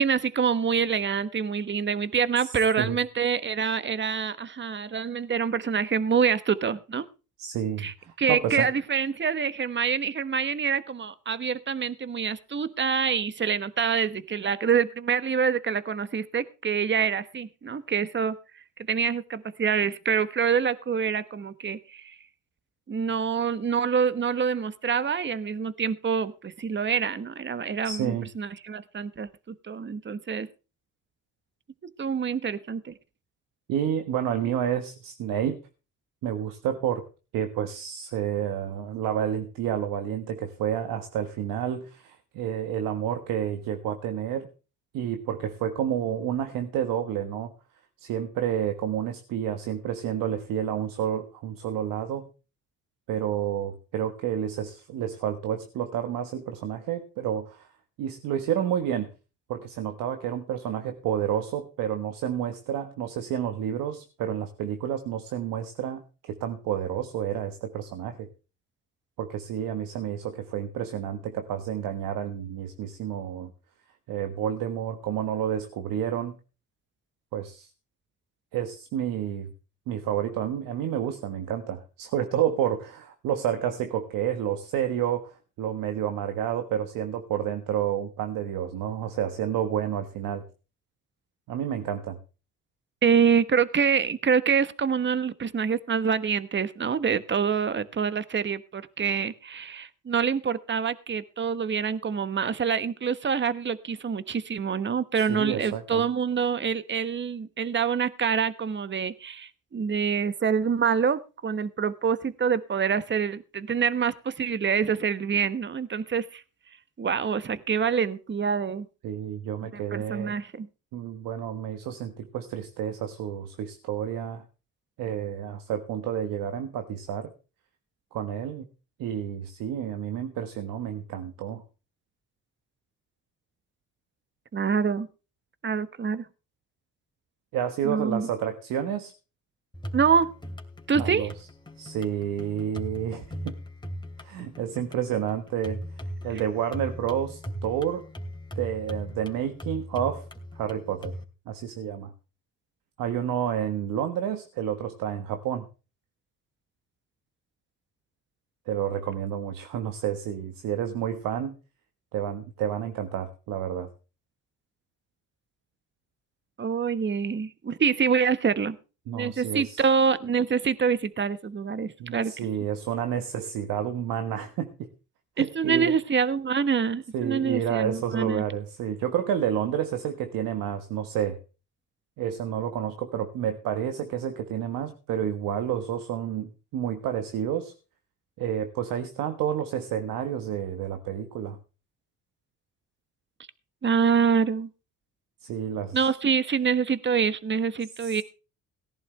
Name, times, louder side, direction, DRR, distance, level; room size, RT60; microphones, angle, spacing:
voice 1, 0.0-7.1 7.8-18.4 18.9-22.2 22.9-30.5 31.8-32.9 93.0-116.4 117.0-118.9 119.7-120.7 134.5-135.1 135.6-136.2 137.8-138.3 139.9-140.3 140.9-141.3 166.6-168.8 169.1-172.5 175.4-178.4 193.8-194.7 195.9-198.2, right 6 dB, 35° right, 14 dB, 1.2 m, -26 dB
voice 2, 7.4-8.7 27.8-28.3 33.7-35.6 36.2-37.0 37.3-44.5 44.9-47.5 48.0-52.3 53.1-57.7 58.0-59.1 59.5-68.3 69.2-73.5 74.1-76.4 77.3-77.7 78.5-79.5 79.9-90.4 91.5-92.2 105.3-106.0 119.0-120.3 120.9-124.4 125.0-127.3 128.1-128.6 129.0-131.6 137.5-139.1 141.0-141.3 141.8-143.5 144.2-145.8 146.2-148.0 148.5-150.3 150.5-151.1 151.5-152.1 153.0-155.6 158.7-161.6 162.1-163.9 169.1-169.8 172.0-174.9 175.4-175.9 177.1-181.4 182.2-187.7 188.4-191.6 195.4-196.0 198.0-198.2, right 9 dB, 75° right, 7 dB, 1.5 m, -30 dB
sound 1, 139.7-151.2, equal, 15° left, 2.8 m, -38 dB
18.0 x 11.0 x 3.3 m, 0.33 s
supercardioid pair, 65°, 33 cm